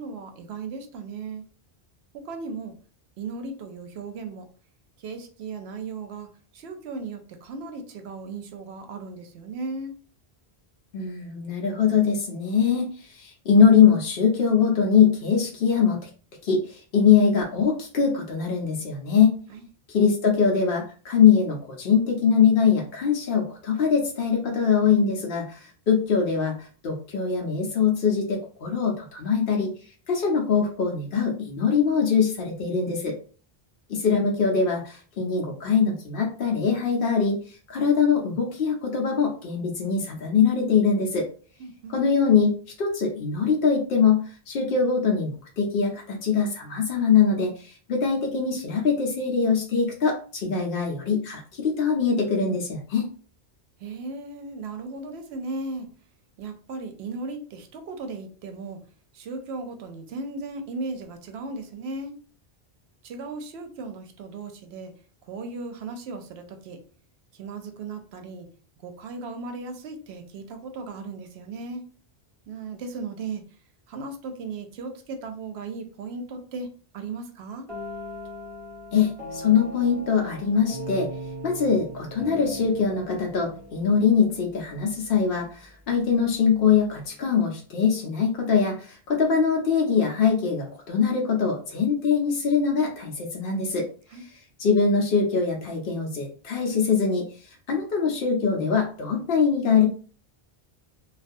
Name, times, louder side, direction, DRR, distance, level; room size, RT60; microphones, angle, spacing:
voice 1, 0.0-1.4 2.1-2.7 3.2-4.4 5.0-6.3 6.5-9.9 19.5-19.7 41.6-42.0 53.8-55.9 56.4-58.8 59.1-62.1 63.0-64.9 65.2-66.8 67.3-68.5 68.8-71.8 72.5-73.6 73.9-76.7 76.9-77.7 94.1-94.3, right 3 dB, 85° right, 6 dB, 0.8 m, -36 dB
voice 2, 10.9-16.1 16.4-19.3 19.9-29.7 30.1-33.2 33.9-41.3 41.9-53.1 78.9-81.1 81.4-93.9 94.1-94.3 94.6-99.9, left 6 dB, 65° left, 0 dB, 0.8 m, -22 dB
sound 1, 77.7-85.4, equal, ahead, 1.3 m, -39 dB
2.4 x 2.3 x 2.5 m, 0.39 s
omnidirectional pair, 1.0 m